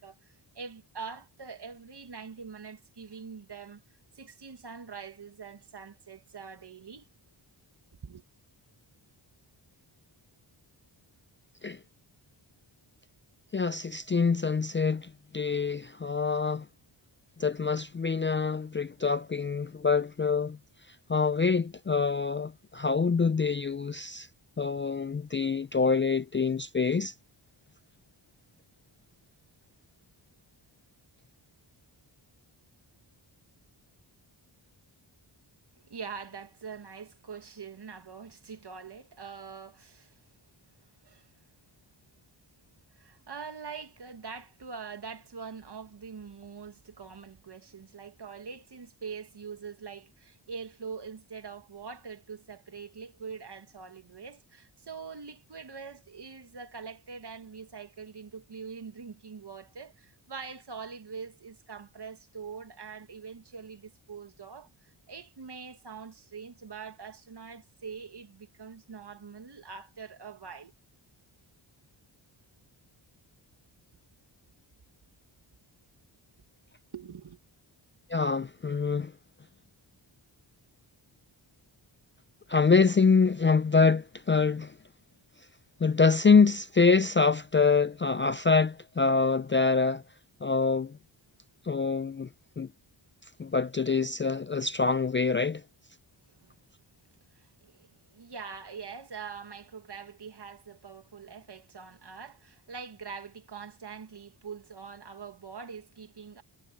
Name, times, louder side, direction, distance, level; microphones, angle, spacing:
voice 1, 0.0-3.8 4.1-7.1 8.0-8.2 35.8-40.2 41.0-41.3 42.9-70.7 76.9-77.4 96.3-96.6 97.3-106.4, right 5 dB, 55° right, 2.0 m, -44 dB
voice 2, 13.5-16.7 17.4-20.6 21.1-24.3 24.6-27.1 78.1-79.1 82.5-84.7 85.8-90.0 90.4-91.0 91.7-92.3 92.6-92.7 93.4-95.6, left 4 dB, 25° left, 0.4 m, -25 dB
wide cardioid pair, 90°, 48 cm